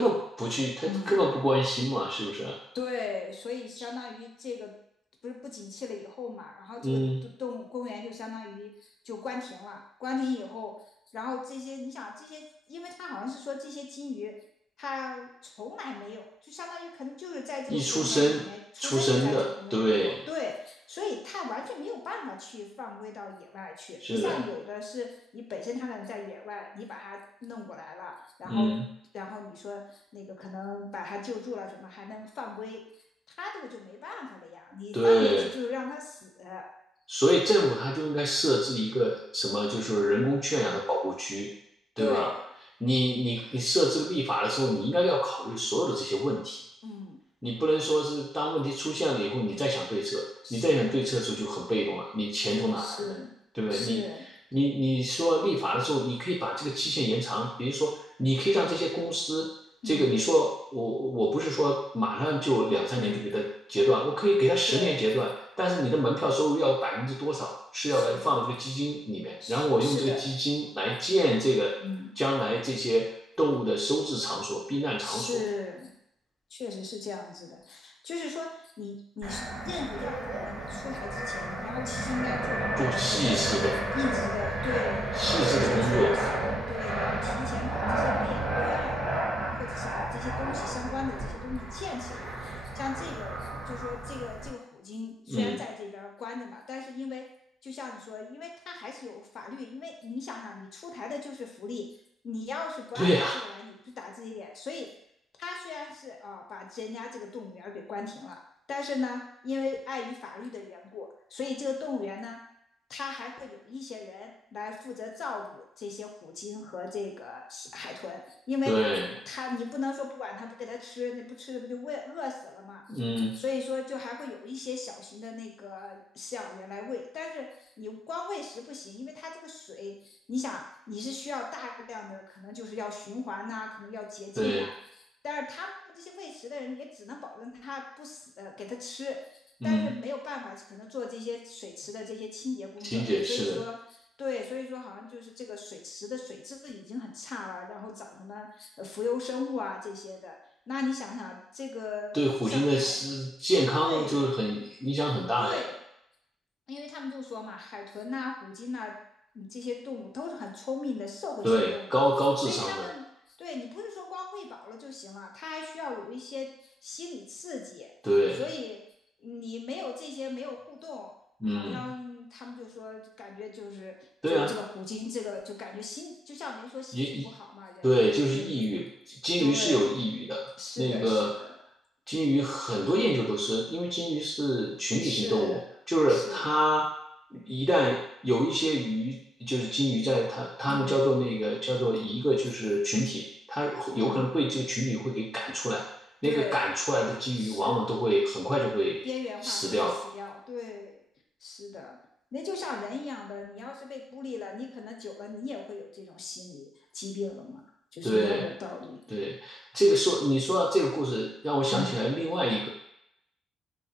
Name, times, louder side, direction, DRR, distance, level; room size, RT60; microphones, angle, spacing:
voice 1, 0.0-2.6 6.8-7.2 17.7-18.4 18.8-20.2 24.0-24.4 28.5-28.8 34.9-35.5 37.1-41.5 42.0-42.3 42.8-46.6 47.4-50.2 50.5-53.0 53.6-54.1 54.5-59.5 59.8-65.3 65.6-71.7 72.2-73.1 73.4-75.4 82.8-83.8 85.1-86.1 95.3-95.6 102.9-103.4 118.7-119.1 122.9-123.3 134.4-134.7 139.6-139.9 142.8-143.6 152.1-155.6 161.4-162.9 168.0-168.4 171.4-171.8 174.2-174.5 176.9-177.3 177.8-180.4 180.8-181.3 182.1-185.6 185.9-186.9 187.3-195.8 196.2-199.0 199.4-200.0 208.0-208.4 209.1-212.7, equal, ahead, -6 dB, 0.4 m, -27 dB
voice 2, 0.9-1.2 2.7-4.7 5.2-10.7 11.1-14.3 14.8-28.1 28.4-28.7 29.1-32.8 33.4-36.7 42.0-42.4 46.8-47.2 50.4-50.9 52.7-53.3 53.7-54.2 59.8-60.1 63.0-63.2 64.7-65.0 67.9-68.4 69.4-70.2 71.8-72.1 75.0-75.9 76.5-83.6 83.9-89.1 89.4-97.2 97.6-101.9 102.2-104.9 105.4-108.4 108.7-112.4 112.9-118.7 119.1-122.8 123.3-134.7 135.2-150.4 150.7-152.2 152.4-153.0 153.7-154.3 155.4-155.8 156.7-159.0 159.3-161.9 162.5-163.0 163.4-167.9 168.3-168.8 169.2-171.1 171.5-173.9 174.3-177.9 178.3-178.6 179.4-179.9 180.6-181.5 185.0-185.6 186.1-186.5 190.7-191.0 193.9-194.3 196.2-196.7 197.4-197.8 199.0-201.0 201.4-202.0 202.3-206.7 206.9-207.6 207.9-209.3 211.7-212.0, left 4 dB, 65° left, 2 dB, 0.4 m, -38 dB
Fixed-wing aircraft airplane, 79.2-94.5, right 1 dB, 75° right, 0.9 m, -31 dB
2.3 x 2.0 x 2.7 m, 0.74 s
cardioid pair, 90°, 0 cm